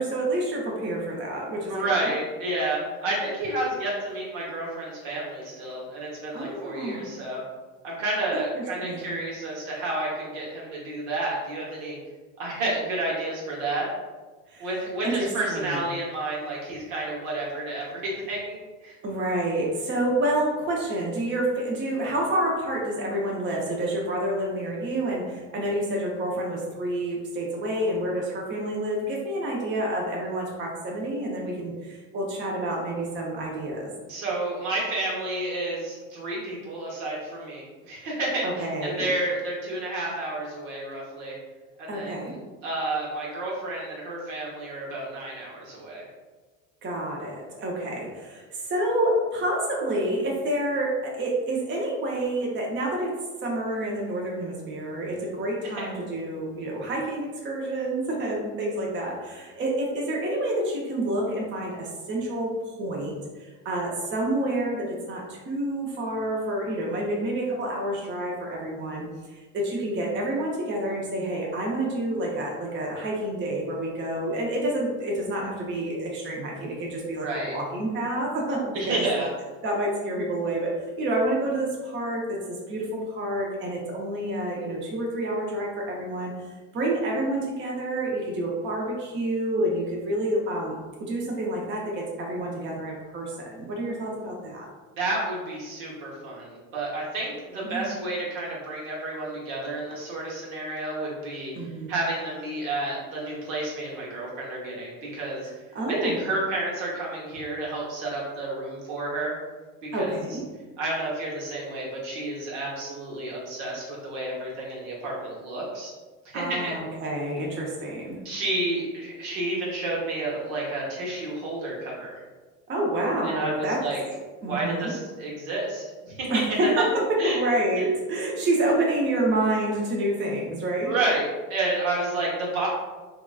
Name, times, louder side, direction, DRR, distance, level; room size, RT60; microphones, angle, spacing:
voice 1, 0.0-2.0 6.3-7.0 8.3-9.1 14.5-14.7 15.0-15.8 19.0-33.9 38.4-39.1 41.9-42.4 46.8-53.2 53.4-79.1 79.6-80.7 81.0-94.7 97.6-97.9 101.6-101.9 105.7-106.2 109.9-110.4 116.3-118.2 122.7-123.8 124.4-124.9 126.3-131.0, right 1 dB, 30° right, -2 dB, 0.6 m, -28 dB
voice 2, 1.7-7.4 7.8-12.0 12.4-13.9 14.6-18.5 18.8-19.0 34.1-41.4 41.8-42.4 42.6-46.0 77.2-77.6 78.7-79.3 95.0-105.5 105.9-109.3 109.8-110.2 110.8-115.9 116.2-116.9 118.2-122.2 123.2-124.0 124.4-126.8 127.2-127.4 127.7-127.9 130.9-132.7, right 2 dB, 80° right, -4 dB, 1.1 m, -30 dB
2.9 x 2.3 x 2.3 m, 1.3 s
hypercardioid pair, 90°, 40 cm